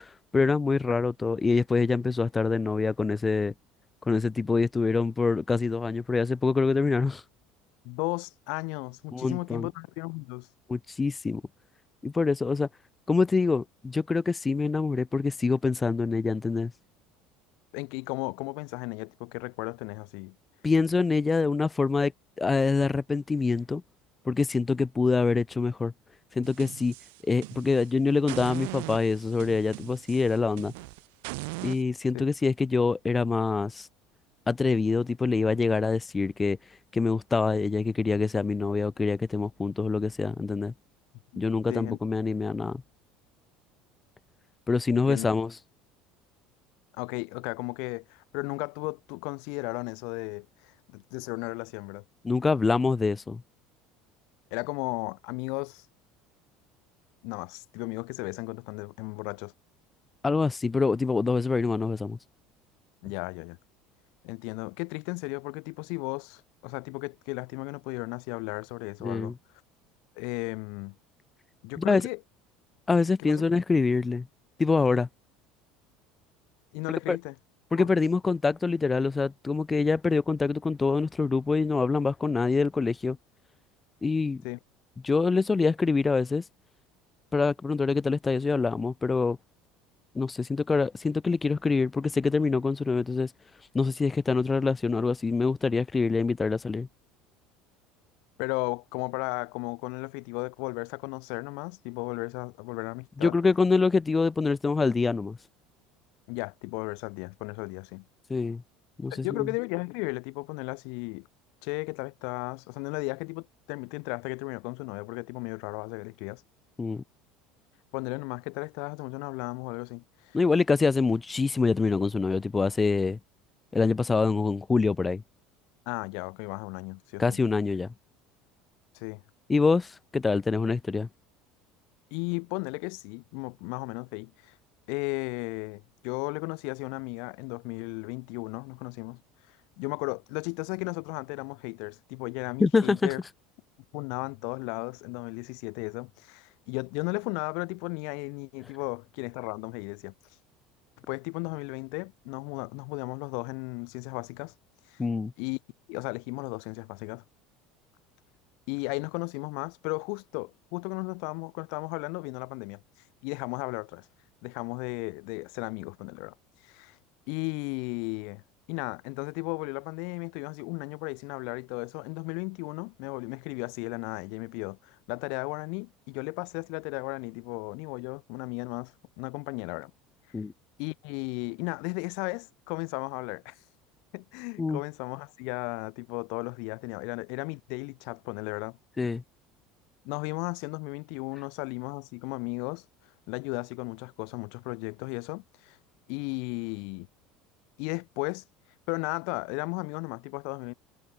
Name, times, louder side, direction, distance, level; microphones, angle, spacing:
voice 1, 0.0-3.5 4.1-7.2 9.1-9.7 10.7-11.4 12.0-12.7 13.1-16.7 20.6-22.1 22.4-23.8 24.2-25.9 26.3-26.9 27.2-30.7 31.6-33.9 34.5-36.6 36.9-40.7 41.4-42.8 44.7-45.5 52.2-53.4 60.2-62.2 69.0-69.3 71.8-72.1 72.9-74.3 74.6-75.1 77.1-77.2 77.7-83.2 84.0-84.4 85.0-86.4 87.3-89.4 90.1-93.3 93.7-96.9 103.2-105.4 108.3-108.6 109.0-109.5 116.8-117.0 120.3-123.2 123.7-125.2 127.2-127.9 129.5-131.1 142.6-143.0 155.0-155.3 180.3-180.5 184.6-184.8 189.0-189.2, left 4 dB, 15° left, 3.0 m, -25 dB
voice 2, 7.8-10.5 17.7-20.3 32.1-32.2 41.3-41.4 41.7-42.0 44.9-45.3 47.0-52.0 54.5-55.9 57.2-59.5 63.0-63.6 64.2-69.3 70.2-70.9 71.6-72.2 73.2-73.4 76.7-77.3 77.8-77.9 84.4-84.6 98.4-103.4 106.3-108.0 109.1-111.3 111.6-116.4 117.9-120.4 125.9-127.4 128.9-129.2 132.1-134.6 134.9-139.2 139.8-143.2 143.9-150.1 151.1-154.5 154.9-155.0 155.4-155.6 155.9-157.2 158.7-162.8 163.2-164.1 164.4-166.3 166.6-167.0 167.3-168.4 168.7-179.9 180.8-183.6 184.1-188.8 190.0-192.8 193.3-195.8 196.1-197.1 197.8-198.4 198.9-200.7, left 36 dB, 70° left, 6.5 m, -35 dB
sound 1, 26.4-27.9 28.3-31.8, right 26 dB, 85° right, 2.2 m, -39 dB
cardioid pair, 135°, 0 cm